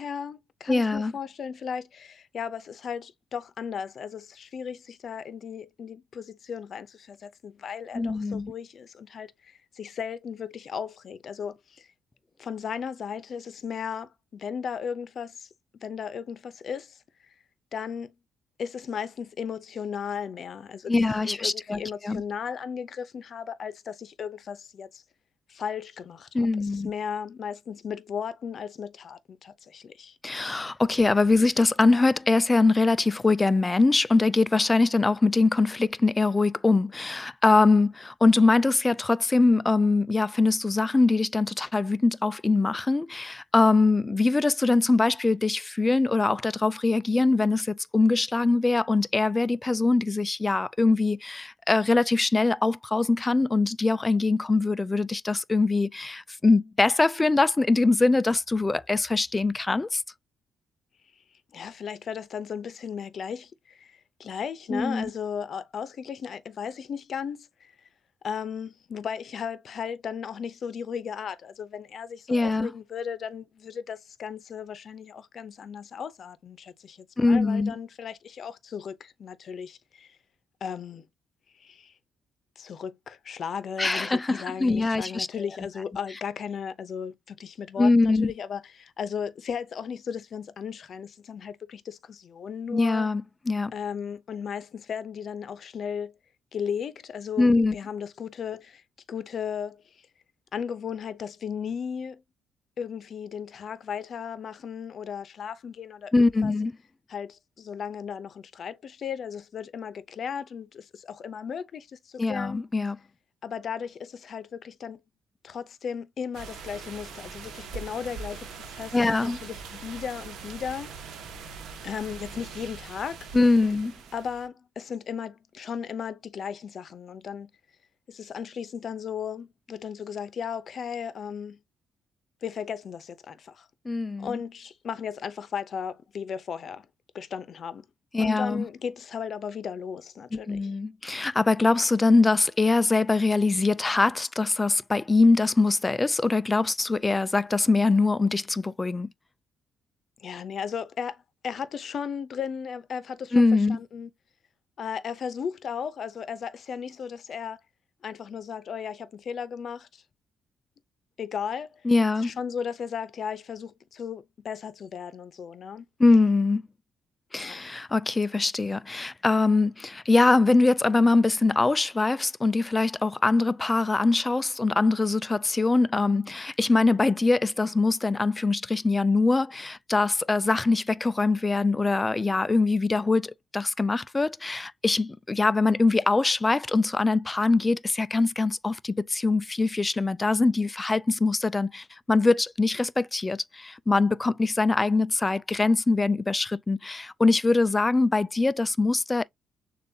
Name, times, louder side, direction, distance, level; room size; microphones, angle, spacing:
voice 1, 0.0-11.9 12.4-15.5 15.8-17.0 17.7-18.1 18.6-20.9 21.2-25.0 25.5-30.2 61.5-67.9 68.2-80.2 80.6-81.1 81.6-81.9 82.6-93.1 93.7-96.1 96.5-98.8 99.1-99.8 100.5-102.2 102.8-106.5 107.1-112.6 113.4-115.0 115.4-120.9 121.8-123.3 124.1-127.5 128.1-131.6 132.4-133.7 134.2-136.9 137.1-137.8 138.2-140.7 150.2-154.1 154.8-157.6 158.0-160.0 161.2-161.8 162.2-165.9 167.3-167.7, left 7 dB, 55° left, 0.7 m, -36 dB
voice 2, 0.7-1.1 7.9-8.5 20.9-22.2 26.3-26.9 30.2-60.0 64.7-65.1 72.3-72.7 77.2-77.7 83.8-85.3 87.8-88.3 92.7-93.7 97.4-97.8 106.1-106.7 112.2-113.0 118.9-119.4 123.3-123.9 133.9-134.4 138.1-138.7 140.5-149.1 153.3-153.8 161.9-162.3 166.0-166.6 167.3-199.2, left 3 dB, 20° left, 0.3 m, -23 dB
sound 1, 116.3-124.5, right 5 dB, 80° right, 1.0 m, -42 dB
6.8 x 2.5 x 2.8 m
cardioid pair, 90°, 0 cm